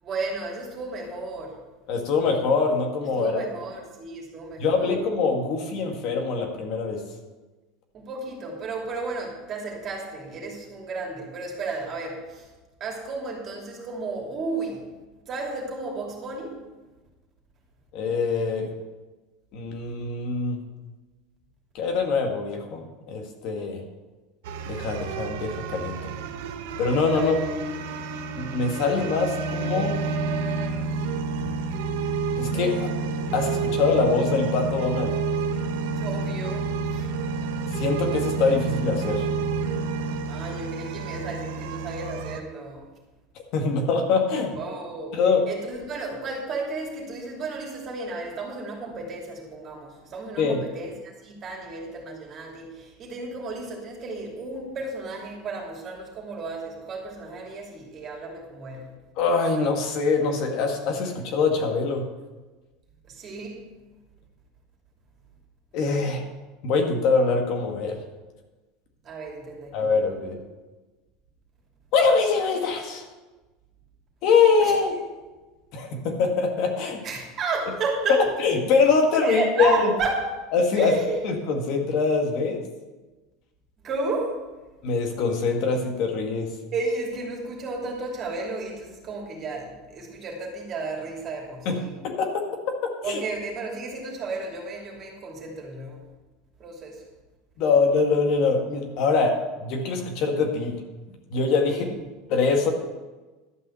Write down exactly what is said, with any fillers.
Bueno, eso estuvo mejor. Estuvo mejor, ¿no? Como Estuvo era. mejor, sí, estuvo Yo mejor. hablé como Goofy enfermo la primera vez. Un poquito, pero, pero bueno, te acercaste, eres un grande. Pero espera, a ver, haz como entonces como, uy, ¿sabes hacer como Box Bunny? Eh, mm, ¿Qué hay de nuevo, viejo? Este. Deja, deja, deja caliento. Pero no, no, no. Me sale más como. Es que has escuchado la voz del pato Donald. Obvio. Siento que eso está difícil de hacer. Ah, yo creí que me ibas a decir que tú sabías hacerlo. No, Oh. no. Entonces, bueno, ¿cuál, cuál crees que tú dices? Bueno, listo, está bien, a ver, estamos en una competencia, supongamos. Estamos en una Sí. competencia así, tal, a nivel internacional. Y, y te dicen como, listo, tienes que elegir un personaje para mostrarnos cómo lo haces. ¿Cuál personaje harías y, y háblame como él? Ay, no sé, no sé. ¿Has, has escuchado a Chabelo? Sí. Eh, voy a intentar hablar como él. A ver, intenta, A ver, intenta. a ver. Bueno, mis señoritas. Eh. Pero no te rías. Así, así te desconcentras, ¿ves? ¿Cómo? Me desconcentras y te ríes. Ey, es que no he escuchado tanto a Chabelo y entonces como que ya escucharte a ti ya da risa de por sí. Ok, ok, pero sigue siendo Chabelo, yo me, yo me concentro, yo proceso. No, no, no, no, no. Ahora, yo quiero escucharte a ti. Yo ya dije tres.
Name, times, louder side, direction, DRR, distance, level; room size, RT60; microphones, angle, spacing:
voice 1, 0.0-1.6 3.2-4.9 7.9-12.5 12.8-14.8 15.3-16.6 27.1-27.3 36.0-37.1 40.3-42.9 44.6-45.1 45.5-58.9 63.1-63.6 69.0-69.9 74.6-74.7 77.0-78.2 79.2-80.2 80.7-81.3 83.8-84.3 86.7-92.0 93.0-96.0 96.6-97.0 101.7-101.9, right 3 dB, 35° right, -1 dB, 2.9 m, -33 dB
voice 2, 1.9-3.4 4.6-7.0 17.9-18.7 19.5-20.6 21.7-23.8 24.7-26.1 26.8-27.4 28.4-30.0 32.4-32.9 33.3-35.2 37.7-39.3 43.5-44.6 45.1-45.4 50.4-50.6 59.2-62.0 65.7-66.2 66.6-68.0 69.7-70.4 71.9-73.0 74.2-75.0 75.7-77.0 78.1-79.9 80.5-81.0 81.2-82.6 84.8-86.5 91.7-92.3 93.0-93.2 97.6-100.8 101.3-101.9 102.3-102.7, left 4 dB, 55° left, 3 dB, 1.9 m, -23 dB
sound 1, 24.4-42.4, right 4 dB, 80° right, 1.0 m, -29 dB
11.5 x 5.6 x 7.7 m, 1.2 s
supercardioid pair, 135°, 0 cm